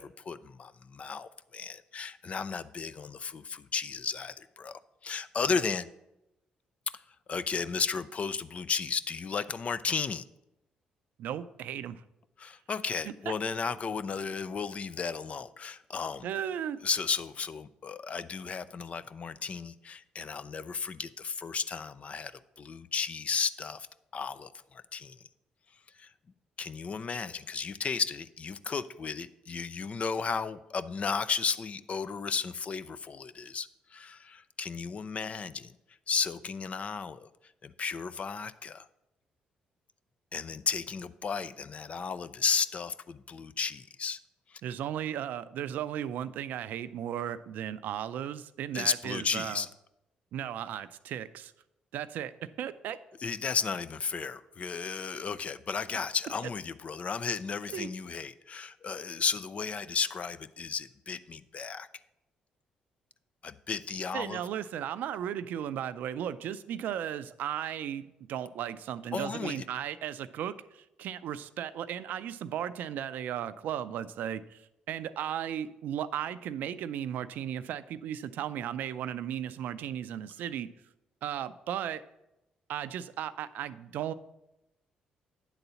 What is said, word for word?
ever put in my mouth, man. And I'm not big on the foo-foo cheeses either, bro. Other than, okay, Mister Opposed to blue cheese, do you like a martini? Nope, I hate them. Okay, well then I'll go with another. We'll leave that alone. Um, so so so uh, I do happen to like a martini, and I'll never forget the first time I had a blue cheese stuffed olive martini. Can you imagine? Because you've tasted it, you've cooked with it, you you know how obnoxiously odorous and flavorful it is. Can you imagine soaking an olive in pure vodka and then taking a bite, and that olive is stuffed with blue cheese? There's only uh there's only one thing I hate more than olives, and It's that blue is uh cheese. no, uh-uh, it's ticks. That's it. Eh, That's not even fair. Uh, okay, but I got you. I'm with you, brother. I'm hitting everything you hate. Uh, so the way I describe it is, it bit me back. I bit the Hey, now olive. listen, I'm not ridiculing, by the way. Look, just because I don't like something Oh, I'm doesn't with mean you. I, as a cook, can't respect. like, And I used to bartend at a uh, club, let's say, and I lo- I can make a mean martini. In fact, people used to tell me I made one of the meanest martinis in the city. Uh, but I just I, I I don't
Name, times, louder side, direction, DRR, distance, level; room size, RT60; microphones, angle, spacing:
voice 1, 0.0-5.9 7.3-10.2 12.4-16.3 16.8-22.3 22.6-23.9 24.1-25.2 26.0-26.1 26.6-35.7 36.1-37.3 37.6-38.9 40.3-44.2 44.5-44.6 48.7-49.7 53.2-61.9 63.4-64.4 69.1-69.6, left 5 dB, 45° left, 14 dB, 0.5 m, -34 dB
voice 2, 11.2-12.0 13.0-13.3 16.2-16.8 44.6-49.7 50.3-51.5 51.9-53.0 57.7-57.9 64.1-74.6 74.9-80.7 81.2-82.0 82.7-84.1, right 10 dB, 75° right, 14 dB, 0.4 m, -35 dB
9.1 x 4.0 x 6.9 m, 0.89 s
supercardioid pair, 70°, 3 cm